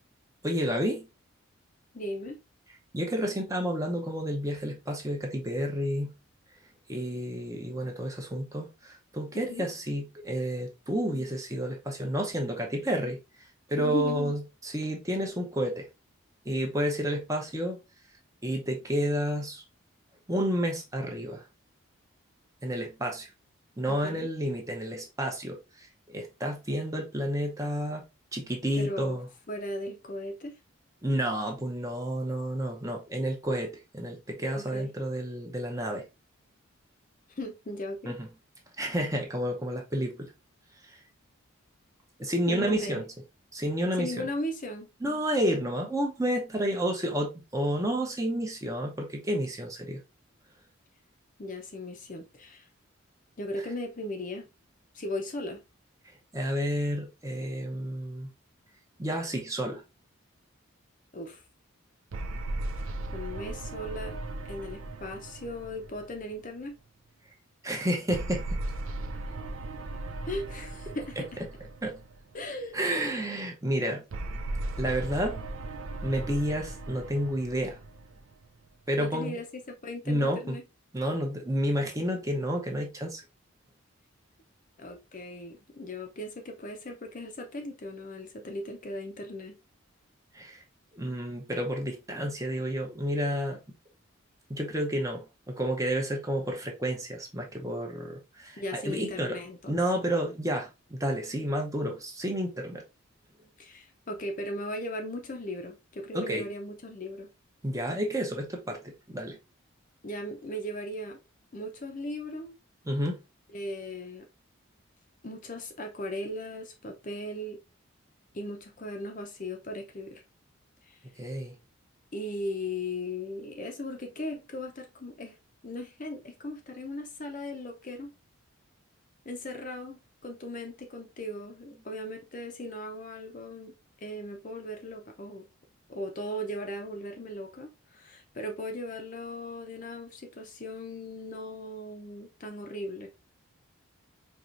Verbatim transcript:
Oye, Gaby, Dime. ya que recién estábamos hablando como del viaje al espacio de Katy Perry y, y bueno, todo ese asunto, ¿tú qué harías si eh, tú hubieses ido al espacio, no siendo Katy Perry, pero si tienes un cohete y puedes ir al espacio y te quedas un mes arriba, en el espacio, no en Ya. el límite, en el espacio? Estás viendo el planeta Pero chiquitito. fuera del cohete. No, pues no, no, no, no. En el cohete, en el te quedas Ok. adentro del- de la nave. Ya, ok. Ujú. Como, como las películas. Sin ni una Un mes. misión, sí. Sin ni una Sin misión. ninguna misión. No ir nomás. Un mes estar ahí. O, si- o- o no sin misión, porque ¿qué misión sería? Ya, sin misión. Yo creo que me deprimiría si voy sola. A ver, em, ya sí, sola. Uf. Un mes sola en el espacio y puedo tener internet. Mira, la verdad, me pillas, no tengo idea. Pero No tengo idea pongo. si se puede tener No, internet. no, no, te- me imagino que no, que no hay chance. Ok. Yo pienso que puede ser porque es el satélite o no, el satélite el que da internet. Mm, pero por distancia, digo yo. Mira, yo creo que no. Como que debe ser como por frecuencias, más que por... Ya, Ah, sin internet ignoro. entonces. No, pero ya, dale, sí, más duro, sin internet. Ok, pero me voy a llevar muchos libros. Yo creo que Ok, me llevaría muchos libros. ya, es que eso, esto es parte, dale. Ya me llevaría muchos libros, Ujú. eh, muchas acuarelas, papel y muchos cuadernos vacíos para escribir. Ok. Y eso porque ¿qué? ¿Qué voy a estar como... Es, no es, gen- es como estar en una sala del loquero, encerrado con tu mente y contigo. Obviamente si no hago algo eh, me puedo volver loca o, o todo llevará a volverme loca. Pero puedo llevarlo de una situación no tan horrible.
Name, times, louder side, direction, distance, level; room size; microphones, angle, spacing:
voice 1, 0.4-1.1 2.9-6.1 6.9-15.9 16.4-17.8 18.4-19.6 20.3-21.4 22.6-23.3 23.8-28.0 28.3-29.3 31.0-36.1 38.0-38.3 38.8-40.3 40.8-41.0 42.2-43.0 43.5-44.3 45.0-50.0 56.0-58.3 59.0-59.8 67.6-68.6 71.2-71.3 71.8-72.0 72.7-74.0 74.8-75.4 76.0-77.8 78.9-79.4 80.1-80.6 80.9-83.2 90.3-90.6 90.9-93.6 94.5-99.4 99.7-102.8 106.1-106.5 107.6-109.4 112.9-113.2 121.2-121.5, equal, 15° right, 0.7 m, -30 dB
voice 2, 1.9-2.4 9.3-9.7 13.8-14.3 23.9-24.3 28.8-29.2 29.5-30.6 34.6-34.9 37.4-38.2 42.5-43.0 44.0-44.9 51.4-52.7 53.4-54.5 54.9-55.6 61.1-61.4 62.8-64.2 64.5-66.7 70.3-71.2 72.3-72.8 79.0-80.6 84.8-89.6 98.6-99.8 103.6-107.3 110.0-111.2 111.5-112.5 113.5-114.3 115.2-117.6 118.3-120.2 120.8-121.0 122.1-125.3 125.6-128.1 129.3-133.7 134.0-135.5 135.9-143.1, left 1 dB, 35° left, 0.6 m, -37 dB
sound 1, 62.1-66.7 68.1-72.5 74.1-78.7, right 2 dB, 65° right, 0.5 m, -37 dB
4.5 x 3.0 x 2.5 m
head